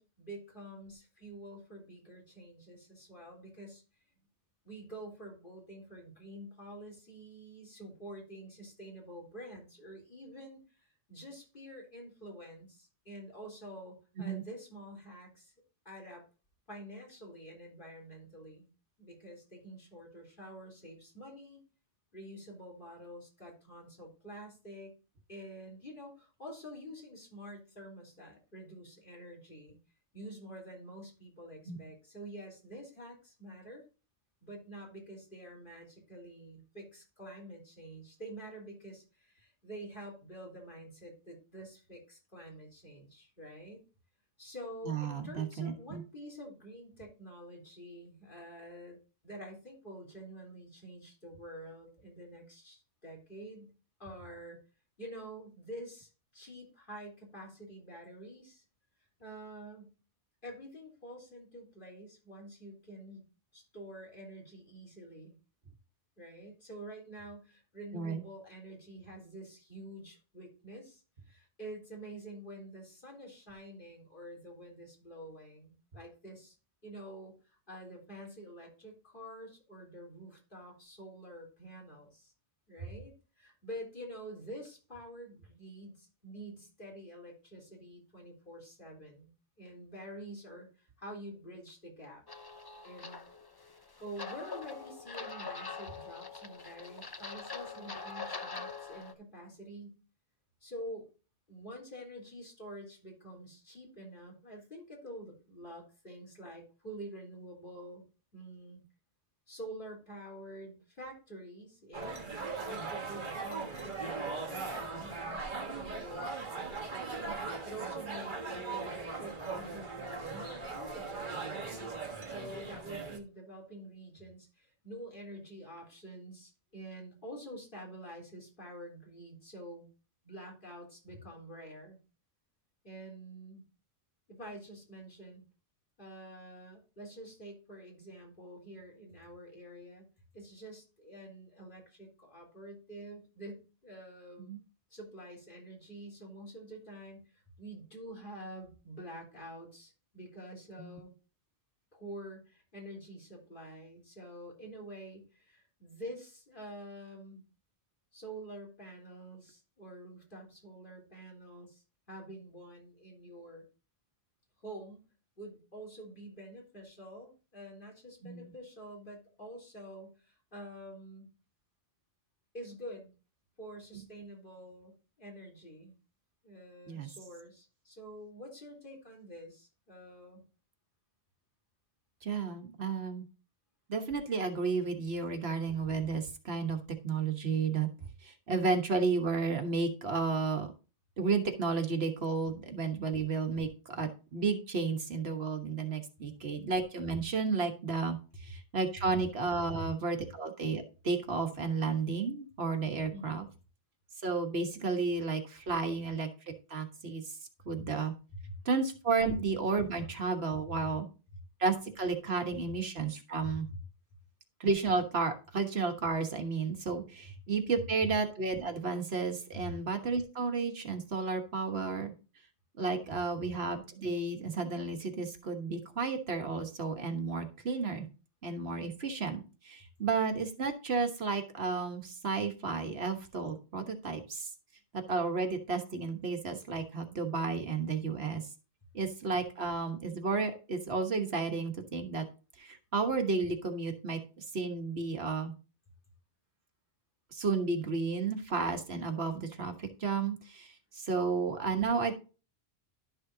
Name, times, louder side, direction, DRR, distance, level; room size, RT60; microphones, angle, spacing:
voice 1, 0.0-3.8 4.6-15.5 15.9-16.2 16.7-18.7 19.0-21.6 22.1-24.9 25.3-29.8 30.1-33.8 34.4-43.8 44.4-49.0 49.2-53.7 54.0-54.6 55.0-58.6 59.2-59.9 60.4-63.2 63.5-65.4 66.2-76.5 76.8-82.3 82.7-92.2 92.8-93.2 94.0-100.0 100.6-101.1 101.5-108.0 108.3-108.8 109.5-117.0 117.6-121.4 122.2-129.9 130.2-132.0 132.8-133.6 134.3-135.4 136.0-140.1 140.3-144.5 144.9-151.1 151.9-157.4 158.1-163.6 164.6-165.1 165.4-171.3 172.5-173.1 173.6-176.0 176.4-180.4 203.1-203.4 208.5-208.6 213.4-213.8 219.6-219.7, right 1 dB, 50° left, -2 dB, 4.0 m, -48 dB
voice 2, 44.8-46.0 67.9-68.2 144.4-144.6 150.8-151.0 168.2-168.5 176.9-177.1 182.2-183.3 183.9-187.9 188.2-190.7 191.2-203.4 204.2-206.3 206.7-207.2 207.6-208.1 208.6-211.1 211.6-213.7 214.6-222.1 222.8-228.0 228.4-234.5 234.9-238.4 238.9-242.2 242.6-245.5 247.3-252.1, right 4 dB, 70° right, 6 dB, 1.5 m, -32 dB
sound 1, 92.3-99.1, left 4 dB, 25° left, 0.7 m, -43 dB
sound 2, 111.9-123.2, right 4 dB, 50° right, 1.5 m, -39 dB
12.0 x 6.6 x 2.8 m, 0.33 s
omnidirectional pair, 1.1 m